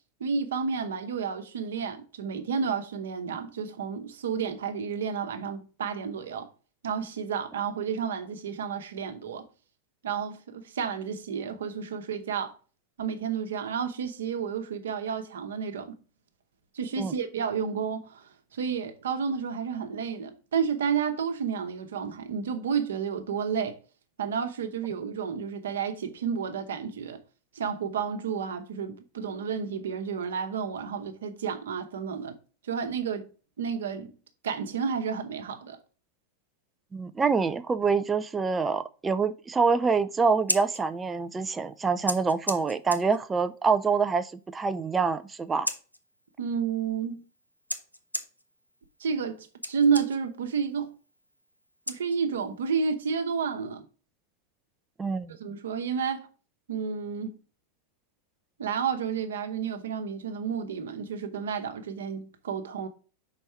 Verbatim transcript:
因为一方面吧，又要训练，就每天都要训练，你知道吗？就从四五点开始，一直练到晚上八点左右，然后洗澡，然后回去上晚自习，上到十点多，然后下晚自习回宿舍睡觉，然后每天都这样。然后学习我又属于比较要强的那种，就学习也比较用功，所以高中的时候还是很累的。但是大家都是那样的一个状态，你就不会觉得有多累，反倒是就是有一种就是大家一起拼搏的感觉。相互帮助啊，就是不懂的问题，别人就有人来问我，然后我就给他讲啊，等等的，就是那个那个感情还是很美好的。嗯，那你会不会就是也会稍微会之后会比较想念之前像像这种氛围，感觉和澳洲的还是不太一样，是吧？嗯，这个真的就是不是一个，不是一种，不是一个阶段了。嗯，就怎么说？因为嗯，来澳洲这边，就你有非常明确的目的嘛，就是跟外导之间沟通，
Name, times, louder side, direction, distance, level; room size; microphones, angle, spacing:
voice 1, 0.2-6.5 6.8-9.4 10.0-12.5 13.0-15.9 16.7-23.8 24.2-27.2 27.5-32.3 32.7-33.3 33.6-34.1 34.4-35.8 46.4-47.2 49.0-50.9 51.9-53.8 55.4-56.3 56.7-57.3 58.6-62.9, right 6 dB, 65° right, 1.0 m, -31 dB
voice 2, 36.9-45.7 55.0-55.4, right 5 dB, 15° right, 0.4 m, -26 dB
Scissors, 40.2-52.6, equal, 90° left, 0.6 m, -39 dB
5.5 x 4.1 x 5.5 m
figure-of-eight pair, 90°, 0 cm